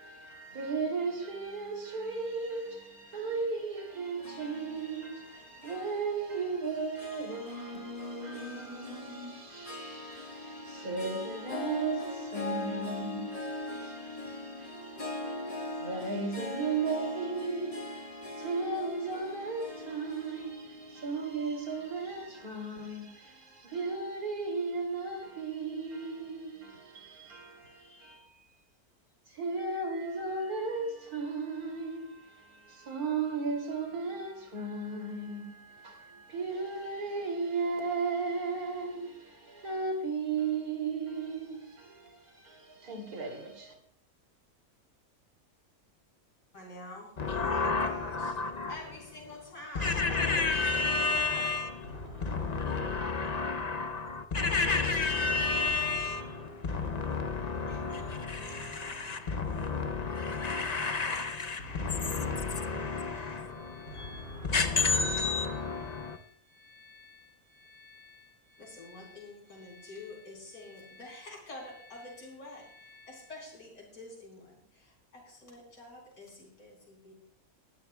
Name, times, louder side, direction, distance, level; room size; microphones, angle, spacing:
voice 1, 0.0-28.5 29.3-43.7, right 4 dB, 75° right, 3.3 m, -36 dB
Harp, 4.2-22.6, left 2 dB, 25° left, 1.3 m, -41 dB
voice 2, 46.5-48.3 48.7-51.6 51.8-54.2 55.2-60.0 61.6-64.5 68.6-77.1, left 1 dB, 75° left, 4.7 m, -47 dB
voice 3, 47.2-48.8 49.7-64.2 64.4-66.2, left 4 dB, 45° left, 0.5 m, -31 dB
sound 1, 63.1-73.6, left 3 dB, 30° right, 2.9 m, -58 dB
21.5 x 12.5 x 2.3 m
omnidirectional pair, 1.6 m